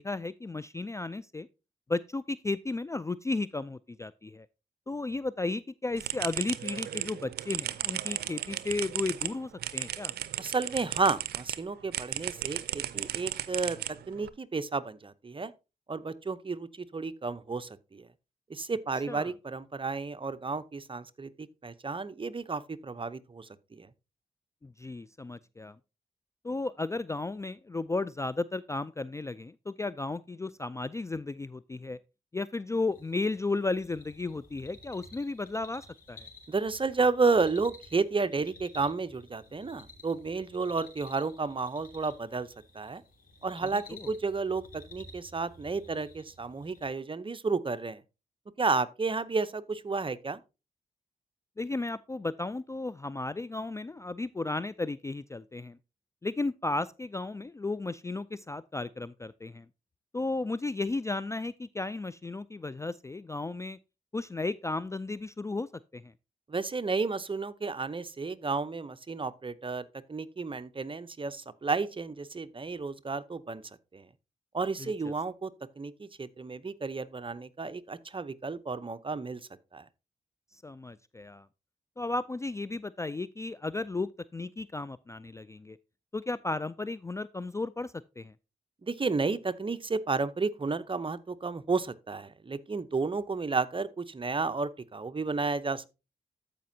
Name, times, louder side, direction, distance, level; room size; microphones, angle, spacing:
voice 1, 0.0-1.5 1.9-4.5 4.9-10.1 19.1-19.3 24.6-25.8 26.4-32.0 32.3-36.3 43.6-44.1 51.6-55.8 56.2-59.7 60.1-63.8 64.1-65.7 65.9-66.1 74.8-74.9 80.6-81.5 82.0-85.8 86.1-88.3, left 3 dB, 20° left, 0.3 m, -34 dB
sound 1, 6.0-11.6 11.9-14.3, right 12 dB, 85° right, 0.5 m, -35 dB
voice 2, 10.4-13.8 14.1-15.5 15.9-18.1 18.5-23.9 36.5-42.5 42.7-43.0 43.4-44.6 44.9-48.0 48.6-50.4 66.5-73.6 73.9-74.0 74.5-75.5 75.8-79.4 79.7-79.8 88.8-95.9, right 4 dB, 30° right, 0.7 m, -32 dB
sound 2, 32.9-46.9, left 1 dB, 65° left, 3.1 m, -53 dB
14.0 x 5.2 x 2.7 m
supercardioid pair, 45°, 16 cm